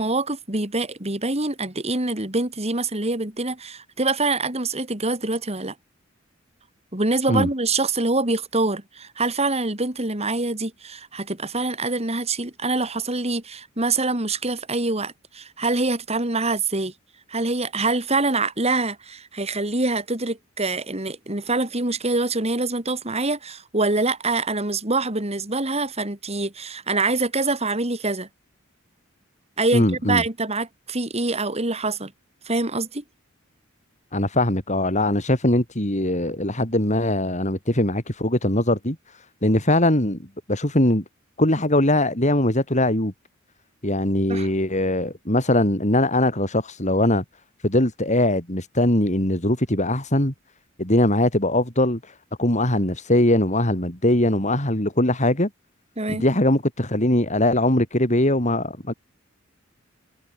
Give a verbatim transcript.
مواقف بيبا- بيبين قد ايه ان البنت دي مثلا اللي هي بنتنا هتبقى فعلا قد مسؤولية الجواز دلوقتي ولا لا. وبالنسبة برضه امم. للشخص اللي هو بيختار، هل فعلا البنت اللي معايا دي هتبقى فعلا قادرة انها تشيل؟ انا لو حصل لي مثلا مشكلة في اي وقت، هل هي هتتعامل معاها ازاي؟ هل هي هل فعلا عقلها هيخليها تدرك آه، ان ان فعلا في مشكلة دلوقتي وان هي لازم تقف معايا، ولا لا انا مصباح بالنسبة لها فانتي انا عايزة كذا فاعملي كذا، ايا كان بقى امم. انت معاك في ايه او ايه اللي حصل. فاهم قصدي؟ انا فاهمك. اه لا، انا شايف ان انت الى حد ما انا متفق معاكي في وجهة النظر دي. لان فعلا بشوف ان كل حاجه ولها ليها مميزات ولها عيوب. يعني صح. آه، مثلا ان انا انا كشخص لو انا فضلت قاعد مستني ان ظروفي تبقى احسن، الدنيا معايا تبقى افضل، اكون مؤهل نفسيا ومؤهل ماديا ومؤهل لكل حاجه، تمام. دي حاجه ممكن تخليني الاقي العمر كري بيا وما ما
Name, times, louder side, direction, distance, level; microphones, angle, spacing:
voice 1, 0.0-5.7 6.9-16.9 17.3-28.3 29.6-32.1 32.5-33.0 44.3-44.5 56.0-56.2, right 3 dB, 30° right, 3.5 m, -25 dB
voice 2, 29.7-30.2 34.1-40.2 40.5-41.0 41.4-43.1 43.8-47.2 47.6-50.3 50.8-55.5 56.1-58.9, left 1 dB, 35° left, 6.4 m, -21 dB
head